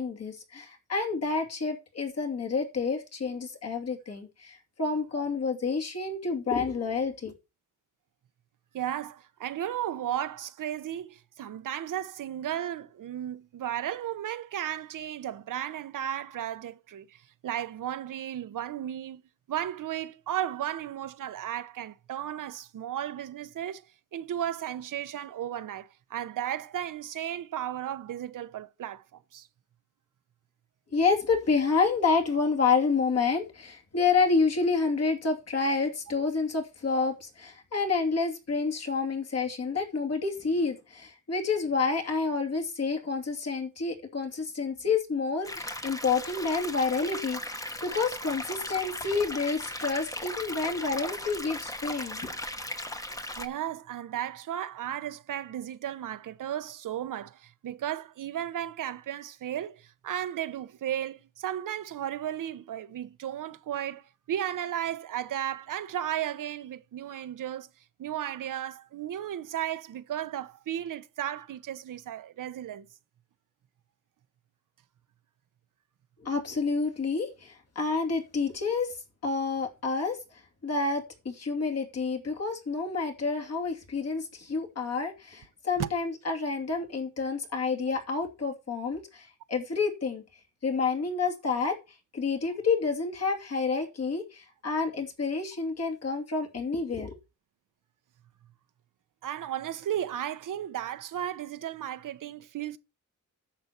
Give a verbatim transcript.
this, and that shift is the narrative changes everything from conversation to brand loyalty. Yes, and you know what's crazy? Sometimes a single mm, viral movement can change a brand entire trajectory. Like one reel, one meme, one tweet, or one emotional ad can turn a small businesses into a sensation overnight. And that's the insane power of digital pl- platforms. Yes, but behind that one viral moment, there are usually hundreds of trials, dozens of flops, and endless brainstorming sessions that nobody sees. Which is why I always say consistency, consistency is more important than virality because consistency builds trust even when virality gives fame. Yes, and that's why I respect digital marketers so much because even when campaigns fail, and they do fail, sometimes horribly, but we don't quit. We analyze, adapt, and try again with new angels, new ideas, new insights because the field itself teaches resi- resilience. Absolutely, and it teaches uh, us that humility because no matter how experienced you are, sometimes a random intern's idea outperforms everything, reminding us that creativity doesn't have hierarchy and inspiration can come from anywhere. And honestly, I think that's why digital marketing feels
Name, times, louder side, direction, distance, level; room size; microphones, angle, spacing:
voice 1, 0.0-7.3 30.9-52.3 76.2-78.9 79.2-80.2 80.6-90.2 90.6-91.8 92.1-97.1, left 4 dB, 50° left, 2.7 m, -29 dB
voice 2, 8.7-19.2 19.5-23.8 24.1-29.0 29.3-29.5 53.4-67.7 68.0-72.9 85.8-85.9 99.2-102.8, right 11 dB, 75° right, 0.9 m, -34 dB
sound 1, 45.4-53.5, left 1 dB, 10° left, 1.1 m, -37 dB
10.5 x 7.0 x 4.5 m
cardioid pair, 120°, 32 cm